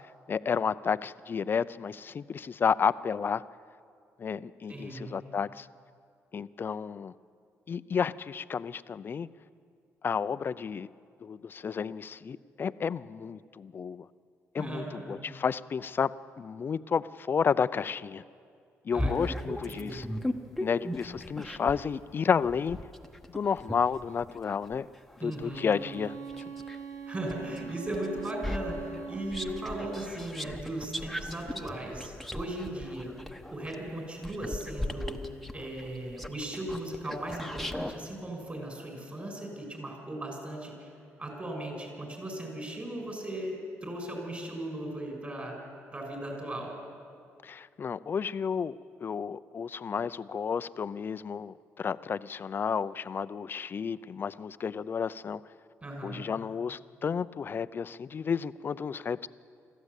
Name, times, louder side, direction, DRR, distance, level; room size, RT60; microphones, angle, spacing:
voice 1, 0.3-3.4 4.2-5.7 6.3-7.1 7.7-9.3 10.0-10.9 11.2-14.1 14.5-16.1 16.4-18.2 18.8-20.1 20.6-22.8 23.3-24.9 25.2-26.1 26.5-26.6 47.4-55.4 56.0-59.3, left 6 dB, 40° left, 16 dB, 0.5 m, -31 dB
voice 2, 4.7-5.1 14.6-15.2 18.9-20.1 25.2-25.7 27.1-33.1 33.5-45.6 45.9-46.7 55.8-56.3, right 1 dB, 30° right, 1 dB, 6.1 m, -37 dB
sound 1, 18.9-21.9 22.4-26.8 27.3-38.0, left 1 dB, ahead, 1.1 m, -38 dB
Bowed string instrument, 25.3-30.2, right 6 dB, 65° right, 1.6 m, -42 dB
22.0 x 14.5 x 8.3 m, 2.3 s
cardioid pair, 90°, 5 cm